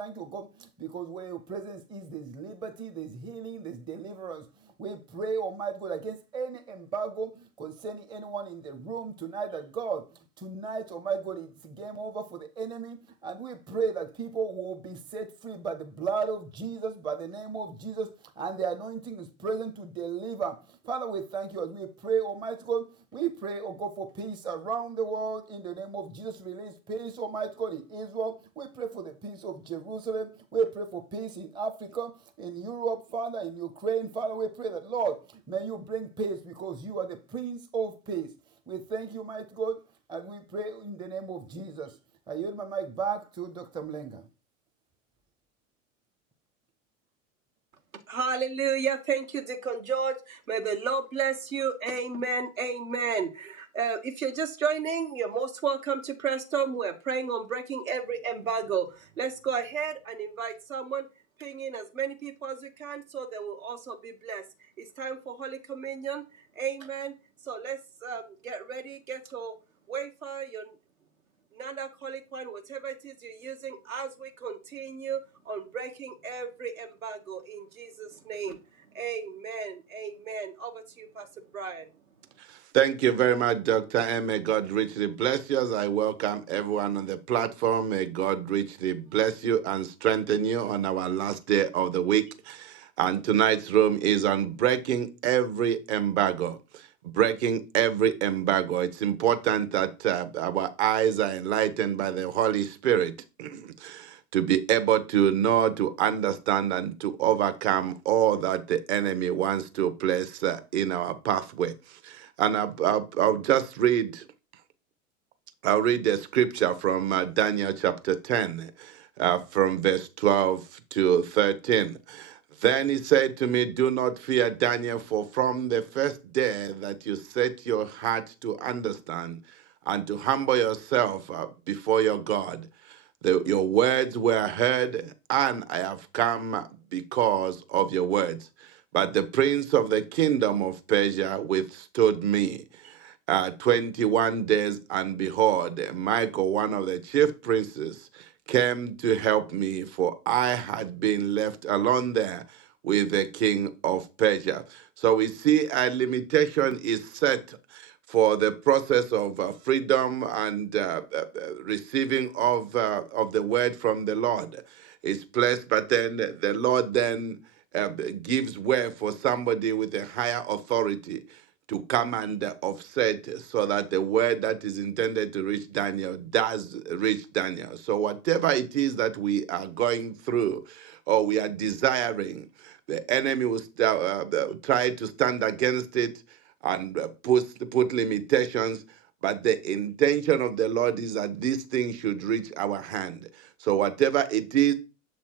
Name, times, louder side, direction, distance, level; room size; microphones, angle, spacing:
voice 1, 0.0-13.0 13.2-38.3 38.7-39.8 40.1-42.0 42.3-44.3, right 5 dB, 10° right, 0.5 m, -34 dB
voice 2, 48.1-61.0 61.4-64.4 64.8-67.1 67.4-69.5 69.9-70.8 71.5-75.2 75.4-78.6 78.9-81.3 81.5-81.9, right 6 dB, 80° right, 1.1 m, -33 dB
voice 3, 82.5-103.1 103.4-114.2 115.6-129.4 129.9-133.0 133.2-142.6 142.8-152.4 152.8-167.4 167.7-171.4 171.7-186.1 186.6-187.4 187.7-188.8 189.2-193.3 193.6-194.7, right 10 dB, 55° right, 0.9 m, -26 dB
6.9 x 3.1 x 4.5 m
figure-of-eight pair, 95°, 41 cm